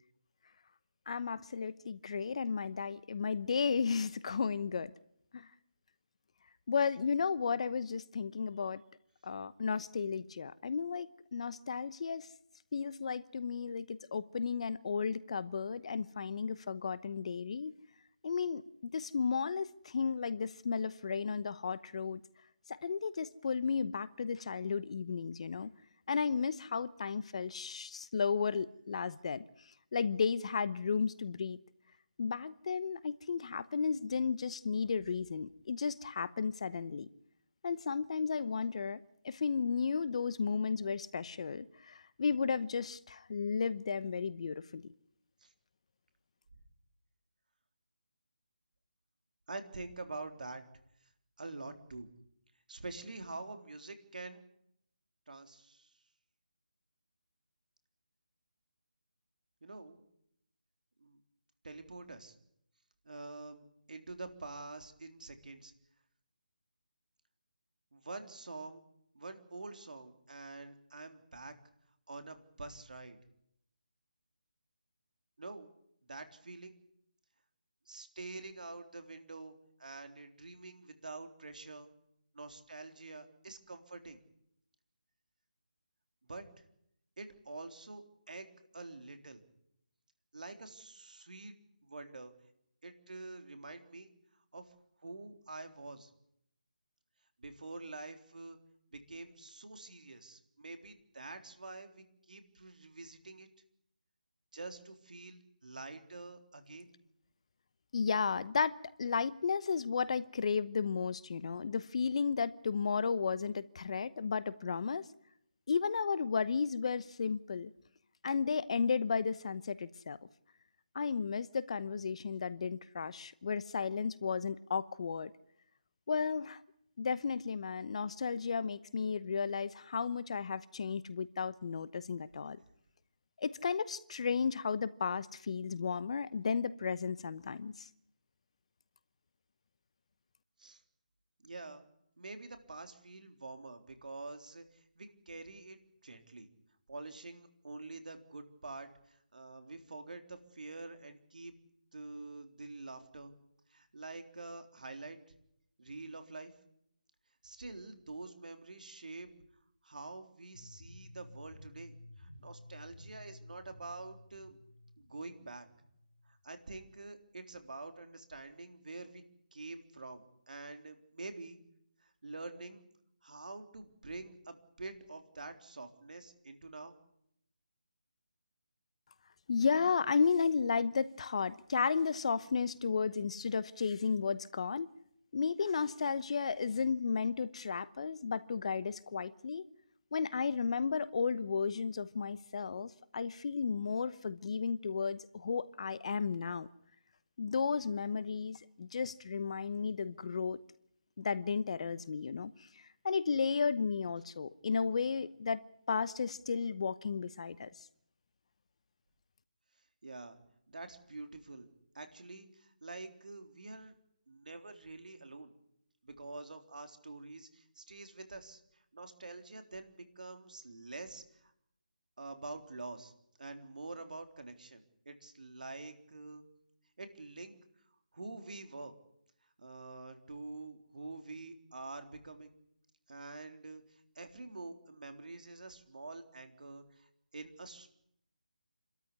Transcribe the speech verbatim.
I'm absolutely great and my day my day is going good. Well, you know what? I was just thinking about uh, nostalgia. I mean, like, nostalgia s- feels like to me like it's opening an old cupboard and finding a forgotten dairy. I mean, the smallest thing, like the smell of rain on the hot roads, suddenly just pull me back to the childhood evenings, you know? And I miss how time felt sh- slower last then. Like, days had rooms to breathe. Back then, I think happiness didn't just need a reason, it just happened suddenly. And sometimes I wonder if we knew those moments were special, we would have just lived them very beautifully. I think about that a lot too, especially how a music can trans, you know, mm, teleport us um, into the past in seconds. One song, one old song, and I'm back on a bus ride. No, that feeling, staring out the window and dreaming without pressure, nostalgia is comforting, but it also egg a little like a sweet wonder. It uh, remind me of who I was before life uh, became so serious. Maybe that's why we keep revisiting it, just to feel lighter again. Yeah, that lightness is what I crave the most, you know. The feeling that tomorrow wasn't a threat but a promise. Even our worries were simple and they ended by the sunset itself. I miss the conversation that didn't rush, where silence wasn't awkward. Well, definitely, man. Nostalgia makes me realize how much I have changed without noticing at all. It's kind of strange how the past feels warmer than the present sometimes. Yeah, maybe the past feel warmer because we carry it gently, polishing only the good part. Uh, we forget the fear and keep the, the laughter like a highlight reel of life. Still, those memories shape how we see the world today. Nostalgia is not about uh, going back. I think uh, it's about understanding where we came from and maybe learning how to bring a bit of that softness into now. Yeah, I mean, I like the thought. Carrying the softness towards instead of chasing what's gone. Maybe nostalgia isn't meant to trap us, but to guide us quietly. When I remember old versions of myself, I feel more forgiving towards who I am now. Those memories just remind me the growth that didn't erase me, you know. And it layered me also in a way that past is still walking beside us. Yeah, that's beautiful. Actually, like uh, we are never really alone because of our stories stays with us. Nostalgia then becomes less about loss and more about connection. It's like uh, it link who we were uh, to who we are becoming, and uh, every mo- memories is a small anchor in us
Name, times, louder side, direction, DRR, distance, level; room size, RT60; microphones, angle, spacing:
voice 1, 1.1-4.9 5.3-5.5 6.7-8.8 9.2-12.3 12.7-17.7 18.2-22.2 22.7-25.7 26.1-29.4 29.9-31.6 32.2-37.1 37.6-39.0 39.2-44.8 107.9-115.0 115.7-117.7 118.2-120.2 120.9-125.3 126.1-126.6 127.0-132.6 133.4-137.9 179.5-184.9 185.3-189.6 190.1-196.7 197.4-200.6 201.2-202.5 203.0-205.6 205.9-207.7, left 5 dB, 45° left, 17 dB, 0.9 m, -33 dB
voice 2, 49.5-50.6 51.4-52.1 52.7-54.4 55.3-55.9 59.6-60.0 61.0-61.2 61.6-62.3 63.0-65.7 67.9-68.8 69.1-71.5 72.1-73.2 75.4-75.7 76.1-76.7 77.9-79.5 79.8-81.9 82.3-84.2 86.2-86.5 87.2-88.5 88.7-89.4 90.3-91.6 91.8-92.3 92.8-94.1 94.5-94.7 95.0-96.1 97.4-98.6 98.9-103.5 104.5-106.9 140.6-140.8 141.4-141.8 142.2-144.7 145.0-146.5 146.9-151.5 151.9-153.3 153.7-155.2 155.8-156.5 157.4-159.3 159.8-164.6 165.0-165.7 166.4-169.2 169.5-171.6 172.0-172.8 173.2-177.0 210.0-210.4 210.7-211.7 211.9-213.9 214.3-215.5 216.0-218.6 218.9-221.5 222.2-223.1 223.4-226.4 227.0-227.6 228.1-228.9 229.6-232.5 233.1-233.8 234.2-237.1 237.3-237.9, right 3 dB, 70° right, 6 dB, 3.7 m, -46 dB
sound 1, 160.5-166.5, left 1 dB, 75° left, 4.2 m, -54 dB
28.0 x 13.5 x 9.7 m, 0.76 s
figure-of-eight pair, 160°, 5 cm